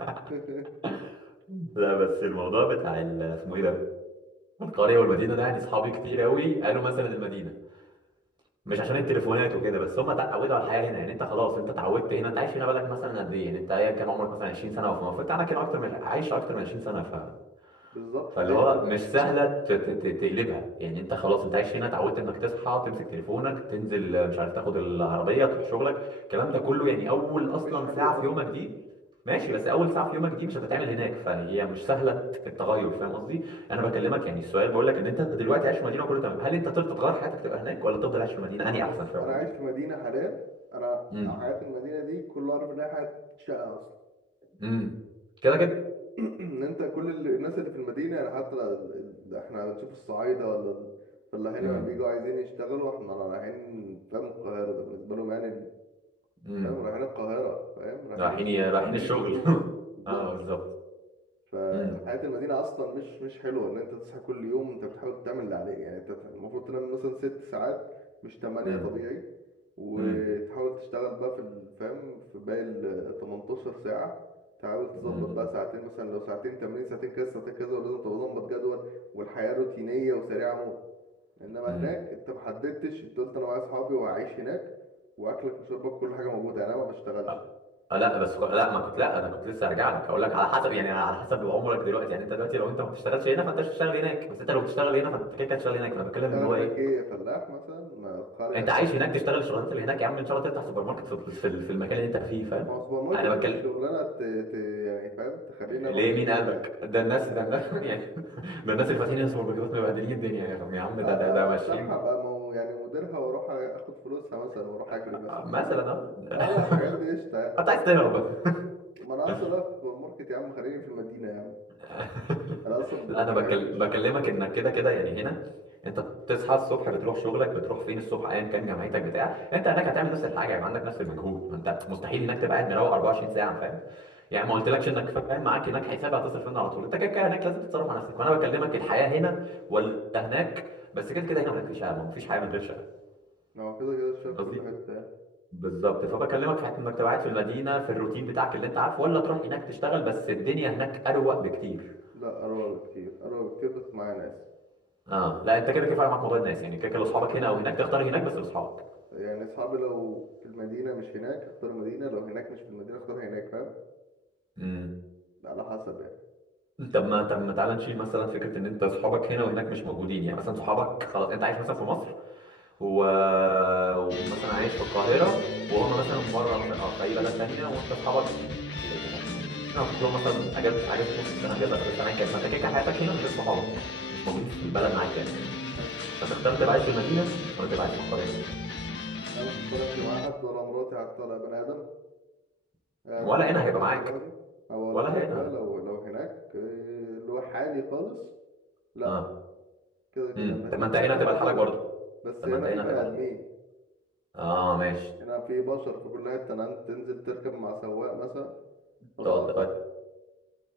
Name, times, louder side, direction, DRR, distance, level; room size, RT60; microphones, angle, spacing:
voice 1, 0.3-0.6 8.9-9.4 17.9-18.9 27.6-28.2 38.6-40.4 40.7-43.1 43.4-43.8 46.2-50.9 51.3-55.7 56.6-59.5 60.0-60.3 61.5-67.8 68.2-69.2 69.8-74.1 74.6-78.8 79.1-80.7 81.4-84.6 85.2-87.3 96.1-98.9 102.7-106.6 107.2-107.6 111.0-115.7 116.3-117.5 119.0-121.5 122.6-123.7 132.4-132.5 143.5-145.1 152.1-154.3 157.1-157.2 159.1-163.7 165.4-166.1 174.2-175.2 185.7-185.9 189.3-191.8 193.0-194.3 194.7-196.3 196.5-198.1 198.9-199.1 200.2-201.6 202.2-203.4 205.2-208.5 209.3-209.6, right 1 dB, 60° right, 1 dB, 1.2 m, -33 dB
voice 2, 1.5-3.8 4.6-7.5 8.7-17.3 18.4-28.7 29.3-32.2 32.6-39.3 41.1-41.3 44.6-44.9 45.4-45.7 51.6-51.8 56.4-56.7 58.2-59.6 60.1-60.6 61.7-61.9 68.6-68.8 70.0-70.2 75.1-75.2 81.7-81.9 87.9-94.1 94.5-96.7 98.5-102.7 103.1-103.6 105.9-106.5 106.8-108.0 108.4-111.9 115.4-116.7 116.9-117.1 117.7-118.6 119.3-119.4 121.9-122.6 123.1-125.3 125.8-125.9 126.3-139.4 139.7-140.5 140.9-142.8 144.4-144.6 145.5-151.8 155.1-158.7 164.6-164.9 166.8-172.0 172.8-175.3 175.7-178.3 178.8-183.6 184.1-185.3 186.3-188.3 193.2-194.0 194.9-195.5 199.0-199.2 200.4-201.7 202.4-202.8 204.3-205.1 209.2-209.6, right 1 dB, 25° right, 2 dB, 3.4 m, -27 dB
sound 1, 174.1-190.3, left 3 dB, 65° left, 1.2 m, -36 dB
28.0 x 15.0 x 2.3 m, 1.1 s
head